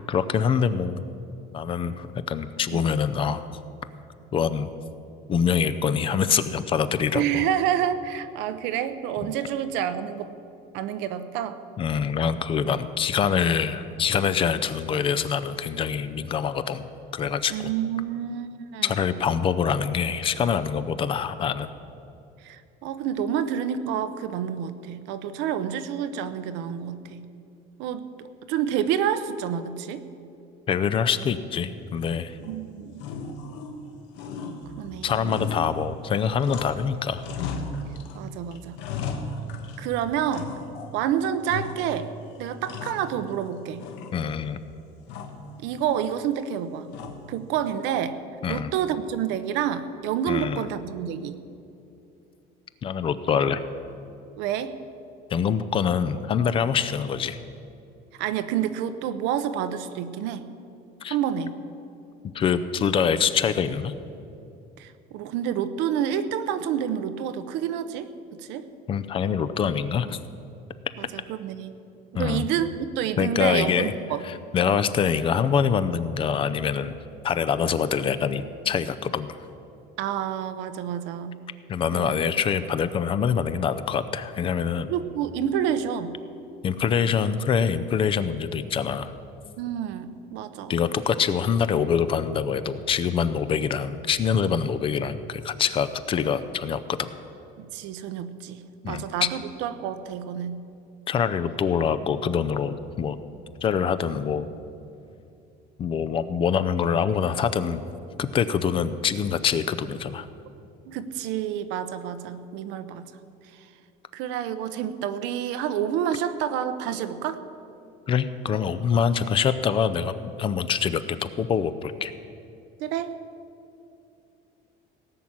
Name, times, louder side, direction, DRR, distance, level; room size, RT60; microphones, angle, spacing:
voice 1, 0.1-1.0 1.5-3.4 4.3-4.7 5.3-7.4 9.2-9.3 11.8-17.5 18.8-21.7 30.7-32.4 35.0-37.2 44.1-44.6 48.4-48.7 50.3-50.6 52.8-53.6 55.3-57.4 61.0-61.2 62.3-63.9 68.9-70.2 72.1-72.5 73.2-73.9 74.2-77.0 77.2-79.3 81.7-84.9 86.6-89.1 90.7-96.8 98.8-99.3 101.1-103.2 103.6-104.5 105.8-107.8 108.2-110.3 118.1-122.1, left 7 dB, 30° left, 12 dB, 0.5 m, -25 dB
voice 2, 7.1-10.3 10.7-11.6 17.5-18.9 22.4-27.3 27.8-30.0 32.4-33.1 34.8-35.5 38.1-38.8 39.8-40.5 40.9-42.1 42.4-43.8 45.6-46.9 47.3-48.2 48.5-51.4 54.4-54.8 58.2-60.5 61.1-61.5 64.8-68.7 71.0-71.7 72.1-74.2 80.0-81.4 81.9-82.2 84.9-86.2 89.6-90.8 97.6-100.6 110.9-113.1 114.1-117.4 122.8-123.1, right 9 dB, 90° right, 11 dB, 0.8 m, -29 dB
sound 1, 32.0-32.6 32.9-33.9 34.2-36.9 37.2-38.2 38.5-39.9 40.3-41.0 41.4-42.1 42.4-43.5 43.8-44.5 45.1-45.5 46.9-47.4, left 4 dB, 75° left, 1.5 m, -35 dB
17.5 x 6.0 x 8.7 m, 2.6 s
cardioid pair, 170°, 18 cm